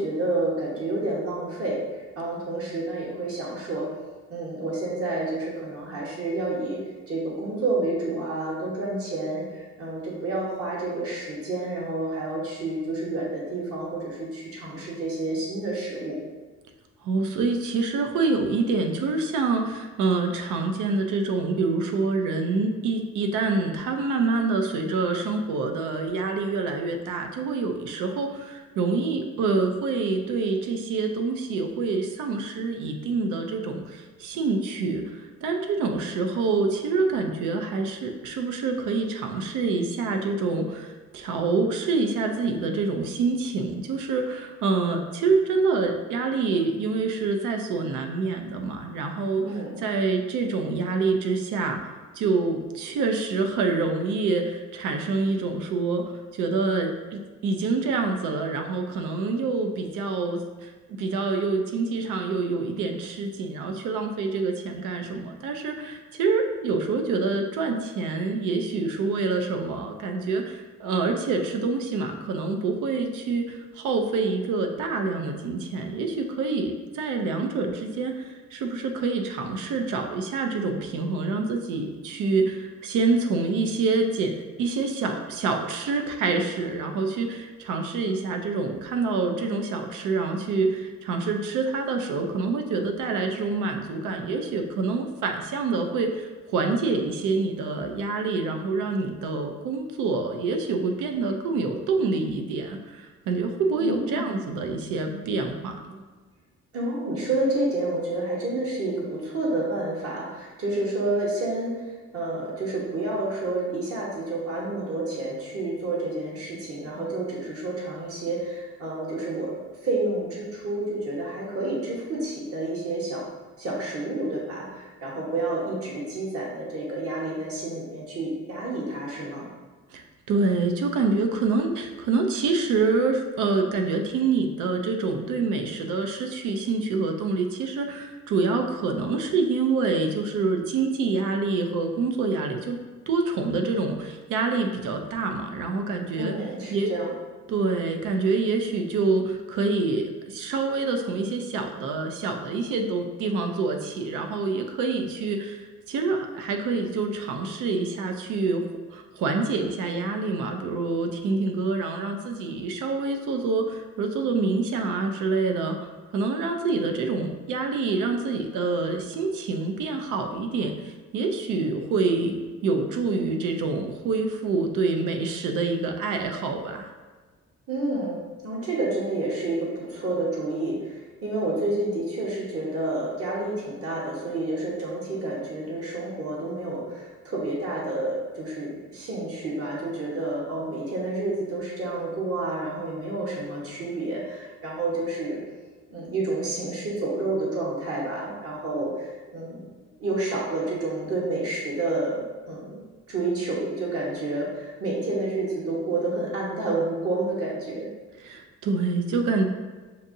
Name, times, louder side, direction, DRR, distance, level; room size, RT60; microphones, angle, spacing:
voice 1, 0.0-3.9 4.3-6.8 7.1-16.2 49.4-49.8 103.8-104.3 106.7-123.2 123.6-129.5 146.2-147.1 177.7-195.4 195.9-199.6 200.0-202.8 203.1-207.9, right 2 dB, 50° right, -3 dB, 1.2 m, -29 dB
voice 2, 17.0-49.4 49.8-60.7 61.0-106.0 129.9-142.8 143.1-146.3 146.7-146.9 147.5-176.9 208.2-209.5, right 4 dB, 85° right, 4 dB, 0.6 m, -26 dB
6.6 x 2.7 x 2.6 m, 1.3 s
cardioid pair, 90°, 30 cm